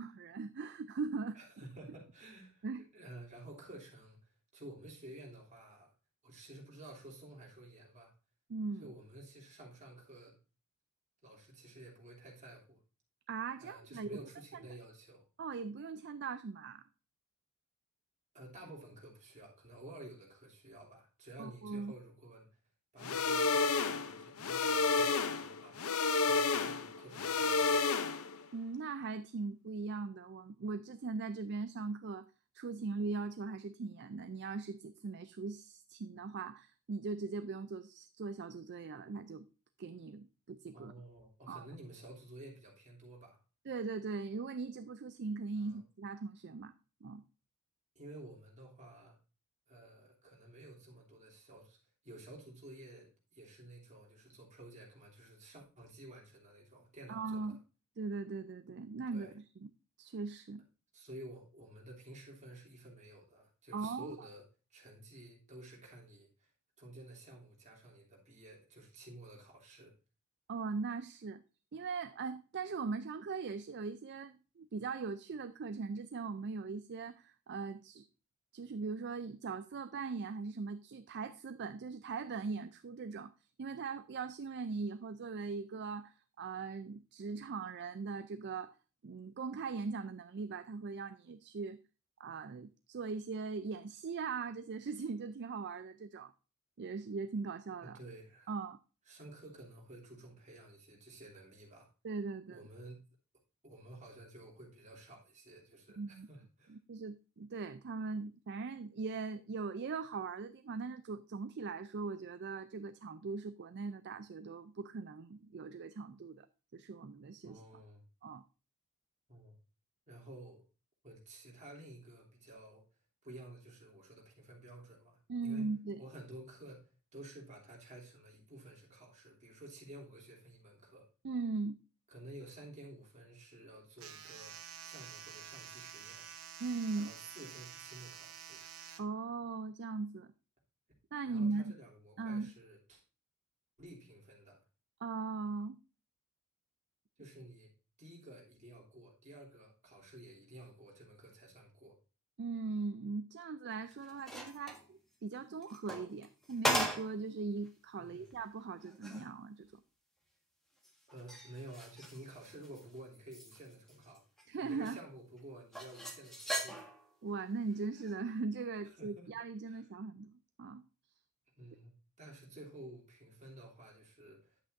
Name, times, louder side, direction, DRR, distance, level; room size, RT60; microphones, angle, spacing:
voice 1, 0.0-1.4 2.6-2.8 8.5-8.9 13.3-14.2 15.4-16.8 21.4-21.9 28.5-32.3 32.5-39.5 39.8-40.9 41.5-41.7 43.7-46.7 47.0-47.2 57.1-57.6 58.0-59.3 59.6-59.7 60.0-60.6 63.7-64.2 70.5-71.4 71.7-78.0 78.5-83.3 83.6-88.7 89.0-91.8 92.2-96.3 96.8-98.0 98.5-98.8 102.0-102.6 106.0-106.3 106.7-116.5 116.7-117.8 118.2-118.4 125.3-126.0 131.2-131.8 136.6-137.1 139.0-140.3 141.1-141.7 142.2-142.5 145.0-145.8 152.4-159.8 164.5-165.0 167.2-170.8, right 4 dB, 50° right, 12 dB, 0.4 m, -40 dB
voice 2, 1.3-2.6 2.9-4.2 4.5-5.9 6.2-8.1 8.8-10.4 11.2-12.8 13.6-15.2 18.3-22.5 22.9-25.8 26.2-28.0 40.7-43.4 45.5-45.8 47.9-49.2 49.7-51.8 52.0-57.6 59.1-59.3 60.9-64.4 64.7-66.3 66.8-69.9 97.8-98.5 99.1-101.9 102.5-103.0 103.6-106.8 117.4-118.0 119.3-119.5 120.1-120.6 121.0-122.8 123.2-125.7 126.0-131.1 132.1-134.6 134.8-136.3 136.9-138.6 141.2-143.0 143.8-144.6 147.2-147.7 148.0-152.0 158.0-158.3 161.1-164.2 164.6-166.8 168.8-169.3 169.7-169.8 171.6-174.6, right 1 dB, 35° right, -2 dB, 3.1 m, -52 dB
sound 1, 23.0-28.4, left 4 dB, 70° left, 0.7 m, -31 dB
sound 2, 134.0-139.0, right 8 dB, 75° right, 1.1 m, -50 dB
sound 3, 153.7-154.9 155.6-157.2 157.7-157.8 158.3-158.4 158.8-159.3 160.8-162.8 163.1-164.4 164.8-164.9 165.7-167.1 167.9-168.2, equal, ahead, 1.6 m, -39 dB
10.0 x 8.3 x 2.6 m, 0.32 s
head